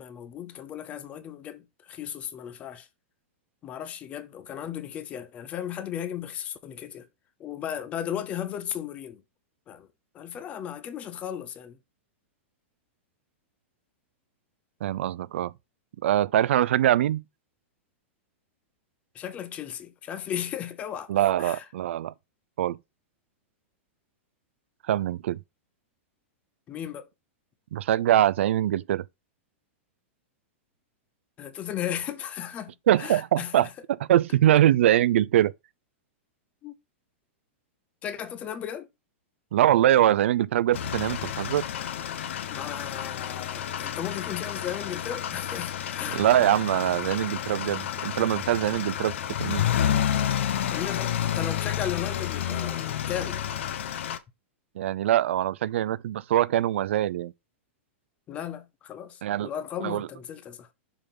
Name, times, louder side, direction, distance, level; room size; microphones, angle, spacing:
voice 1, 0.0-2.9 3.6-7.1 7.4-9.2 9.7-9.9 10.1-11.8 19.1-21.1 21.4-21.6 26.7-27.1 31.4-32.7 33.0-33.7 36.6-36.7 38.0-38.9 42.5-46.2 50.7-53.4 58.3-60.7, left 10 dB, 20° left, 0.6 m, -35 dB
voice 2, 14.8-15.5 16.0-17.2 21.1-22.1 22.6-22.8 24.9-25.4 27.7-29.0 32.9-33.7 34.1-35.5 39.5-41.7 46.1-49.1 49.4-49.6 54.8-57.3 59.2-59.5 59.8-60.1, right 12 dB, 70° right, 0.4 m, -23 dB
sound 1, 40.7-54.2, left 10 dB, 70° left, 1.0 m, -30 dB
6.9 x 3.9 x 5.3 m
supercardioid pair, 165°, 7 cm